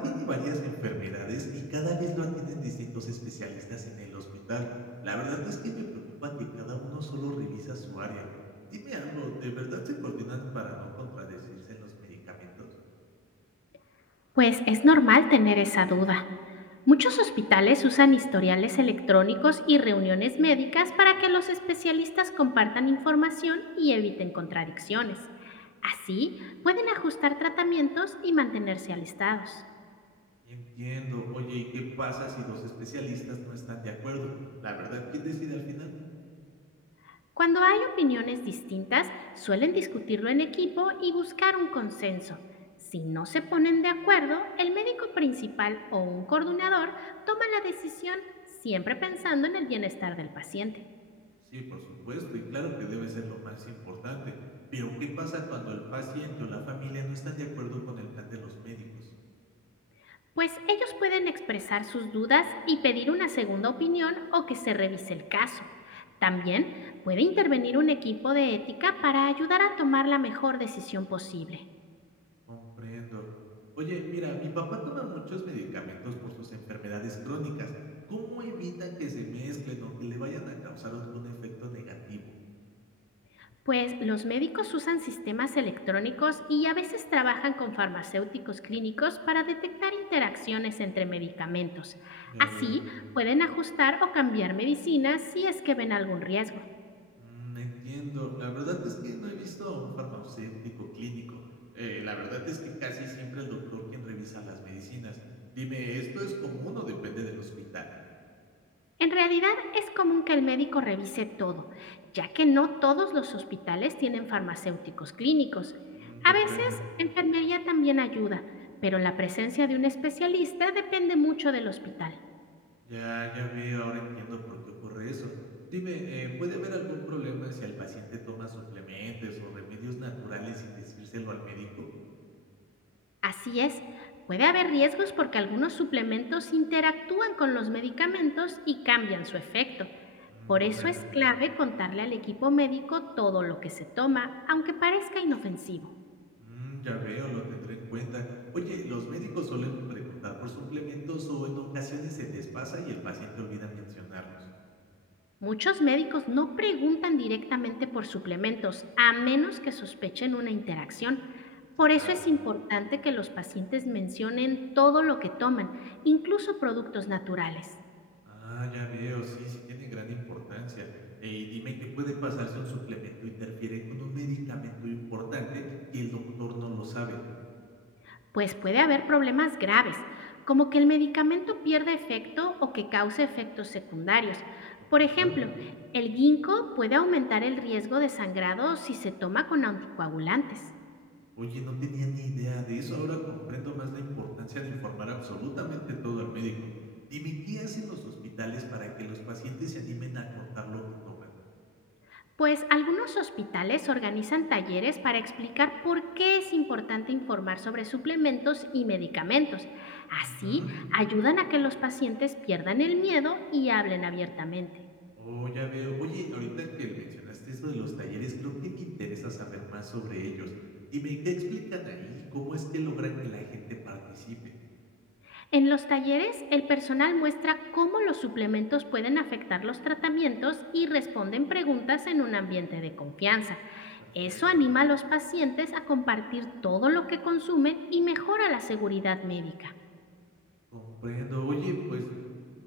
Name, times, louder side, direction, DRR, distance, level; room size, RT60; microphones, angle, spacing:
voice 1, 0.0-4.7 5.0-8.2 8.7-12.7 30.4-34.3 34.6-35.9 51.5-54.3 54.7-59.1 72.5-73.2 73.8-77.7 78.1-82.3 92.3-92.7 97.2-101.4 101.7-105.2 105.5-107.9 115.9-116.8 122.9-125.3 125.7-131.9 140.3-140.9 146.4-148.2 148.5-154.3 161.9-162.1 168.3-170.9 171.2-175.6 175.9-177.2 184.8-184.9 185.2-185.3 191.4-196.7 197.1-201.3 210.2-210.7 215.2-220.5 220.9-224.4 234.2-234.4 240.7-242.1, right 1 dB, 80° right, 0 dB, 3.1 m, -36 dB
voice 2, 14.4-16.2 16.9-25.2 25.4-29.6 37.4-42.4 42.9-48.2 48.6-50.7 60.4-71.6 83.7-96.6 109.0-115.7 116.2-116.7 117.0-118.4 118.8-122.2 133.2-139.9 140.5-145.9 155.4-161.2 161.8-167.6 178.1-185.5 185.9-190.6 202.1-214.7 225.3-239.7, left 4 dB, 55° left, 13 dB, 0.6 m, -27 dB
26.0 x 24.5 x 4.2 m, 2.1 s
head